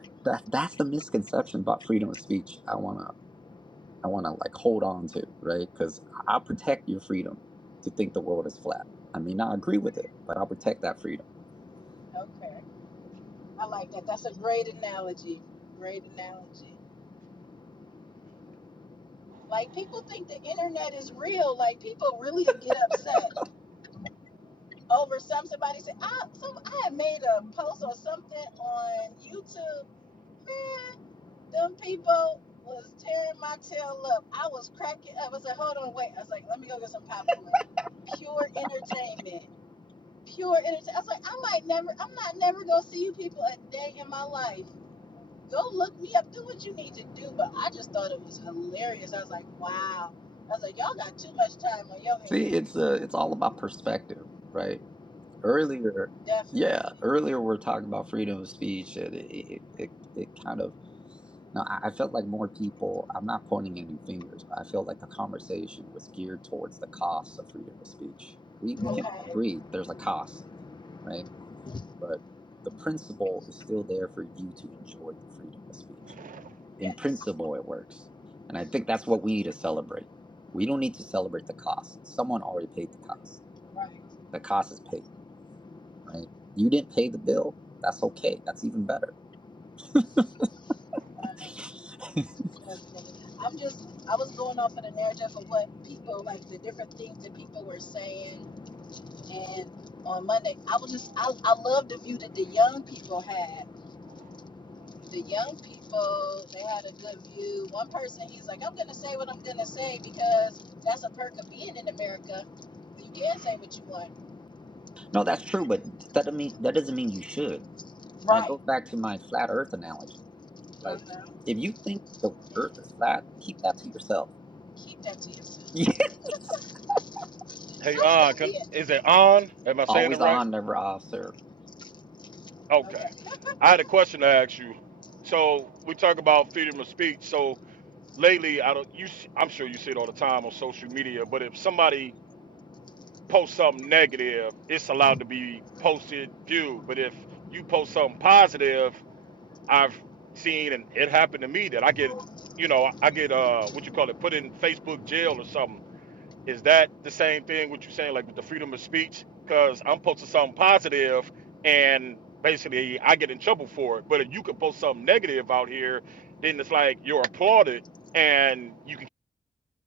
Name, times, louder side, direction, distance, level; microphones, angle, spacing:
voice 1, 0.3-3.1 4.0-7.4 7.8-8.8 9.1-10.0 10.3-11.2 37.3-38.2 52.3-54.3 54.5-54.8 55.4-56.1 56.5-59.9 60.2-60.7 61.5-68.3 68.6-69.1 69.3-70.4 71.0-71.2 72.0-72.2 72.8-75.8 76.8-78.0 78.5-80.0 80.5-82.9 84.3-85.0 86.1-86.3 86.6-87.5 87.8-89.1 89.8-90.5 90.9-91.0 91.4-92.8 115.0-117.6 118.3-118.4 118.7-120.1 120.8-121.0 121.4-124.3 125.7-126.3 126.9-127.3 129.9-131.3, right 1 dB, 10° right, 2.5 m, -30 dB
voice 2, 3.2-4.1 7.6-7.9 9.2-9.4 11.5-17.7 18.2-23.3 24.5-37.3 38.1-52.5 54.3-55.5 56.3-56.6 58.7-60.6 61.1-61.7 63.4-63.5 64.0-64.8 65.2-67.0 67.6-72.9 73.4-73.5 74.2-77.0 77.8-78.7 80.3-80.6 82.8-84.4 85.2-86.6 89.5-89.9 91.2-92.2 92.7-115.2 117.3-118.7 120.0-121.5 122.1-122.6 124.7-125.8 126.5-126.9 127.5-129.0 131.3-133.6 134.9-135.3 137.9-138.2 139.2-139.4 139.9-140.2 140.9-141.6 142.4-143.3 144.6-144.7 145.1-145.2 145.6-145.9 146.4-147.7 149.4-149.7 150.3-150.5 151.8-153.2 153.6-154.0 154.3-156.7 157.9-159.0 161.3-161.7 166.2-166.5 169.0-169.1, left 3 dB, 35° left, 1.1 m, -34 dB
voice 3, 127.8-130.4 132.7-133.1 133.6-134.8 135.2-137.6 138.2-142.1 143.3-147.2 147.5-149.0 149.7-150.0 150.4-152.1 152.6-155.8 156.5-161.3 161.6-162.2 162.4-167.8 168.1-169.1, right 8 dB, 80° right, 0.4 m, -23 dB
wide cardioid pair, 110°, 14 cm